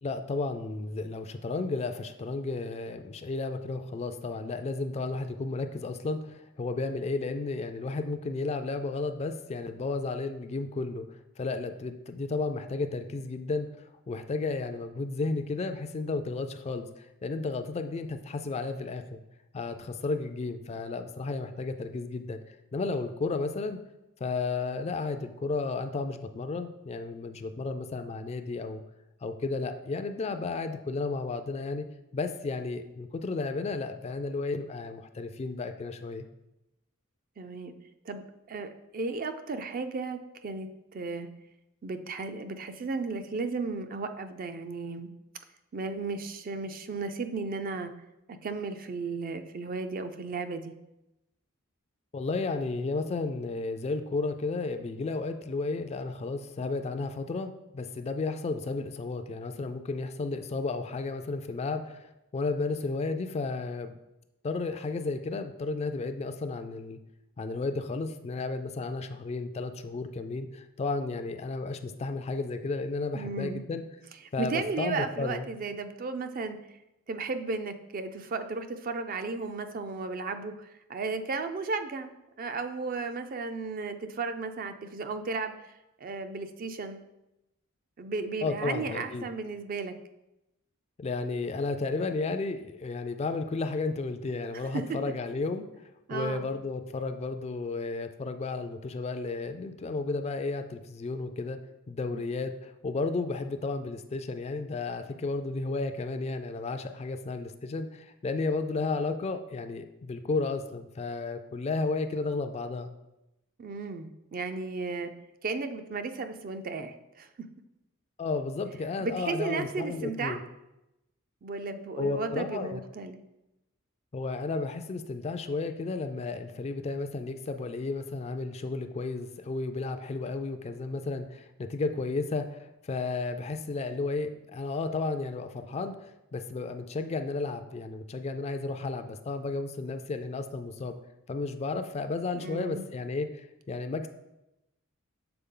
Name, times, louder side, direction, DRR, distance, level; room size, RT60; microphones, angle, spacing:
voice 1, 0.0-11.1 11.4-13.7 14.1-19.2 19.5-22.4 22.7-23.8 24.2-28.8 29.2-31.9 32.1-36.3 52.1-63.9 64.4-67.0 67.4-73.8 74.3-75.5 88.4-89.3 91.0-95.7 96.1-101.6 101.9-112.9 118.2-120.4 122.0-122.8 124.1-141.0 141.3-144.1, left 3 dB, 30° left, 8 dB, 0.3 m, -33 dB
voice 2, 37.4-37.7 38.1-41.3 41.8-45.1 45.7-47.9 48.3-50.7 73.1-73.6 74.4-76.6 77.1-82.1 82.4-85.6 86.0-87.1 88.0-89.9 94.7-95.0 96.1-96.5 102.1-102.3 113.6-115.1 115.4-117.5 119.0-120.4 121.4-123.2 142.3-142.9, right 4 dB, 45° right, 8 dB, 0.4 m, -34 dB
6.8 x 3.9 x 3.7 m, 0.92 s
head